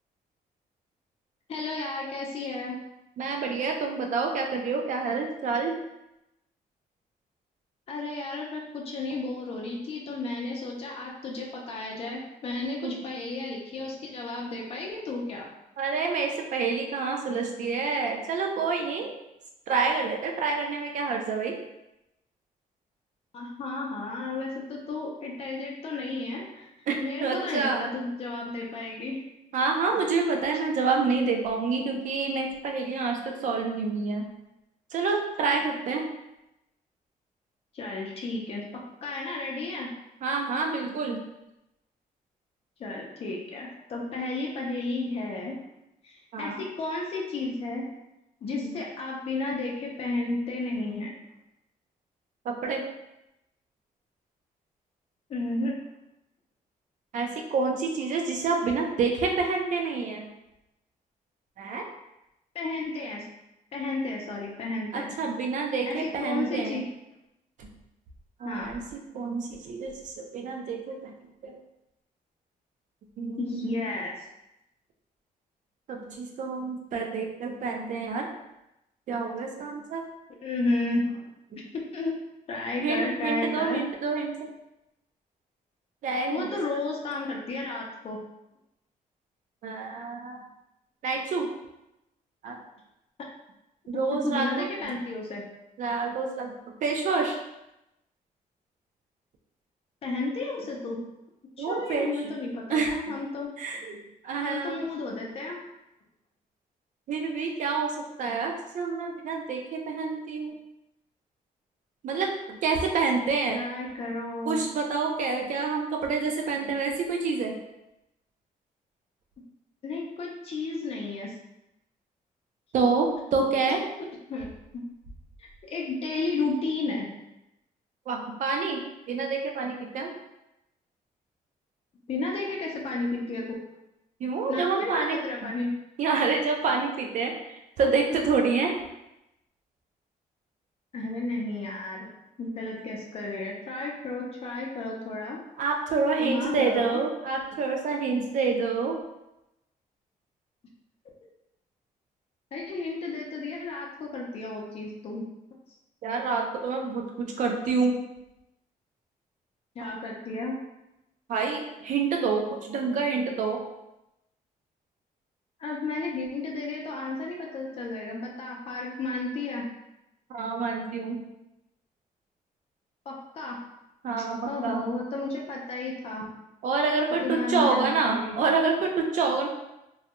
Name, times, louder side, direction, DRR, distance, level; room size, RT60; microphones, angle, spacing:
voice 1, 1.5-2.8 7.9-15.5 23.3-26.7 27.0-29.2 37.7-38.6 39.0-39.9 42.8-45.6 46.0-47.9 48.4-51.1 55.3-55.7 62.5-63.2 63.7-65.1 65.9-66.8 68.4-68.7 73.4-74.1 80.4-81.2 81.7-82.2 82.5-83.8 86.3-88.2 94.1-95.4 100.0-101.0 101.6-103.5 104.4-105.6 113.5-114.6 119.8-121.3 124.0-124.5 124.7-124.8 125.4-127.1 132.1-133.6 134.5-135.7 140.9-142.1 142.4-145.4 146.2-147.0 152.5-155.2 159.8-160.5 165.6-169.7 173.1-173.6 174.2-176.3 177.2-178.4, left 3 dB, 40° left, -1 dB, 0.5 m, -33 dB
voice 2, 3.2-5.8 12.8-13.0 15.8-19.1 19.7-21.6 26.9-27.9 29.5-34.3 34.9-36.1 40.2-41.3 46.3-46.6 48.6-48.7 52.5-52.9 57.1-60.3 61.6-61.9 64.9-66.8 67.6-67.7 68.4-71.2 71.4-71.5 73.2-73.9 75.9-78.3 79.1-80.1 81.5-81.6 82.8-84.4 86.0-86.6 89.6-90.4 91.0-91.5 92.4-92.6 93.9-94.7 95.1-95.2 95.8-97.4 101.6-102.4 102.7-103.2 103.6-104.8 107.1-110.5 112.0-113.6 114.5-117.6 122.7-123.8 128.1-130.1 134.2-135.6 136.0-138.8 145.6-149.0 156.0-158.0 161.3-163.6 170.3-171.2 174.0-175.0 176.6-179.5, right 4 dB, 60° right, 2 dB, 0.4 m, -28 dB
2.3 x 2.2 x 2.8 m, 0.90 s
cardioid pair, 155°, 15 cm